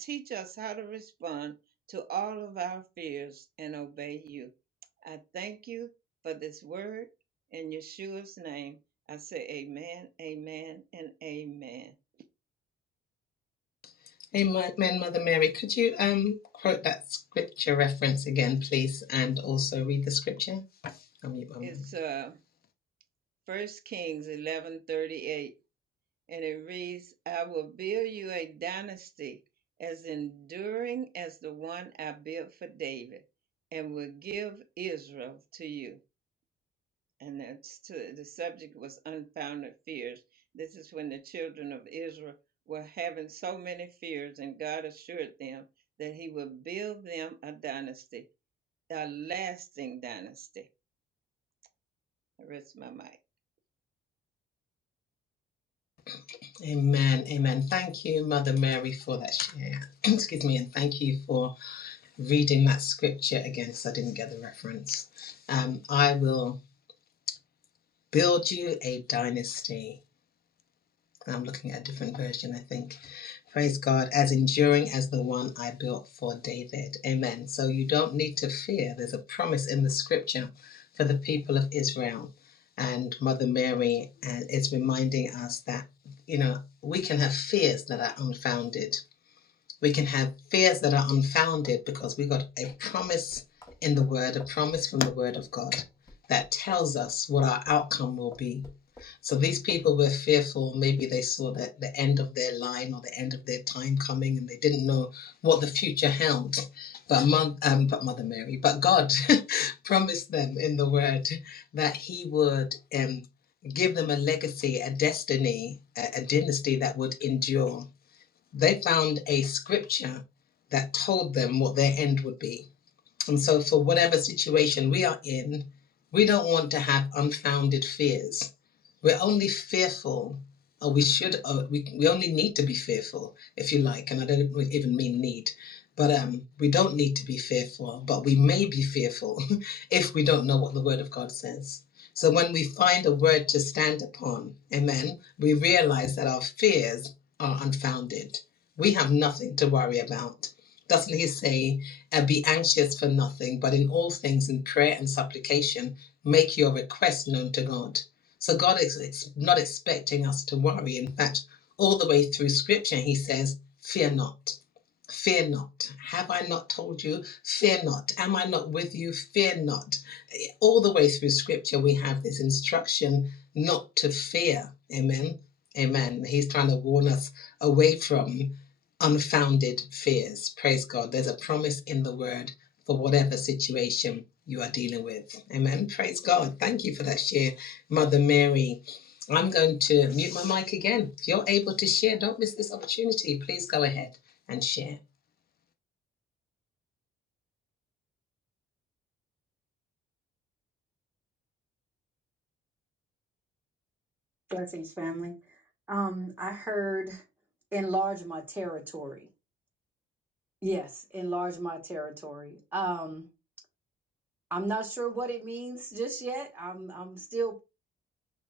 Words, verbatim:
Teach us how to respond to all of our fears and obey you. I thank you for this word. In Yeshua's name, I say amen, amen, and amen. Amen, Mother Mary. Could you um quote that scripture reference again, please, and also read the scripture? It's uh, First Kings eleven thirty-eight, and it reads, I will build you a dynasty as enduring as the one I built for David, and will give Israel to you. And that's to, the subject was unfounded fears. This is when the children of Israel were having so many fears, and God assured them that he would build them a dynasty, a lasting dynasty. I rest my mic. Amen, amen. Thank you, Mother Mary, for that share. Excuse me, and thank you for reading that scripture again, because I didn't get the reference. Um, I will build you a dynasty. I'm looking at a different version, I think. Praise God, as enduring as the one I built for David. Amen. So you don't need to fear. There's a promise in the scripture for the people of Israel. And Mother Mary uh, is reminding us that, you know, we can have fears that are unfounded. We can have fears that are unfounded because we got a promise in the word, a promise from the word of God that tells us what our outcome will be. So these people were fearful. Maybe they saw that the end of their line or the end of their time coming, and they didn't know what the future held. But, um, but Mother Mary, but God promised them in the word that he would um, give them a legacy, a destiny, a, a dynasty that would endure. They found a scripture that told them what their end would be. And so for whatever situation we are in, we don't want to have unfounded fears. We're only fearful, or we should, or we, we only need to be fearful, if you like, and I don't even mean need, but um, we don't need to be fearful, but we may be fearful if we don't know what the word of God says. So when we find a word to stand upon, amen, we realize that our fears are unfounded. We have nothing to worry about. Doesn't he say, uh, be anxious for nothing, but in all things in prayer and supplication, make your request known to God. So God is ex- not expecting us to worry. In fact, all the way through scripture, he says, fear not, fear not. Have I not told you? Fear not. Am I not with you? Fear not. All the way through scripture, we have this instruction not to fear. Amen. Amen. He's trying to warn us away from unfounded fears. Praise God. There's a promise in the word for whatever situation you are dealing with. Amen. Praise God. Thank you for that share, Mother Mary. I'm going to mute my mic again. If you're able to share, don't miss this opportunity. Please go ahead and share. Blessings, family. Um, I heard enlarge my territory. Yes, enlarge my territory. Um, I'm not sure what it means just yet. I'm I'm still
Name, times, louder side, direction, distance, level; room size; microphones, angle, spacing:
voice 1, 0.0-1.6 1.9-4.5 5.0-5.9 6.2-7.1 7.5-8.8 9.1-12.0 21.6-22.4 23.5-25.5 26.3-29.4 29.8-33.2 33.7-36.0 37.2-42.4 42.7-45.7 46.0-48.2 48.9-50.7 52.4-53.2, right 8 dB, 50° right, 0.6 m, -38 dB
voice 2, 14.3-21.0 21.2-21.9 56.1-66.6 67.3-67.4 68.1-70.0 71.3-82.3 82.8-89.0 89.8-93.4 93.8-95.8 96.3-98.7 99.0-113.2 113.6-117.9 118.5-120.2 120.7-122.7 123.2-125.7 126.1-128.5 129.0-130.4 130.8-147.1 147.4-148.4 148.8-150.5 150.9-158.0 158.4-161.4 161.8-163.6 163.8-164.6 165.1-175.4 175.7-178.6 179.0-182.5 182.9-194.1 194.5-195.0, left 8 dB, 50° left, 0.5 m, -27 dB
sound 1, 91.6-98.0 98.3-99.4 99.7-99.9, left 1 dB, 20° left, 1.1 m, -49 dB
voice 3, 204.5-205.3 205.9-207.2 207.7-209.3 210.6-213.3 214.5-217.6, right 2 dB, 10° right, 1.2 m, -33 dB
5.9 x 2.3 x 2.4 m
cardioid pair, 90°, 20 cm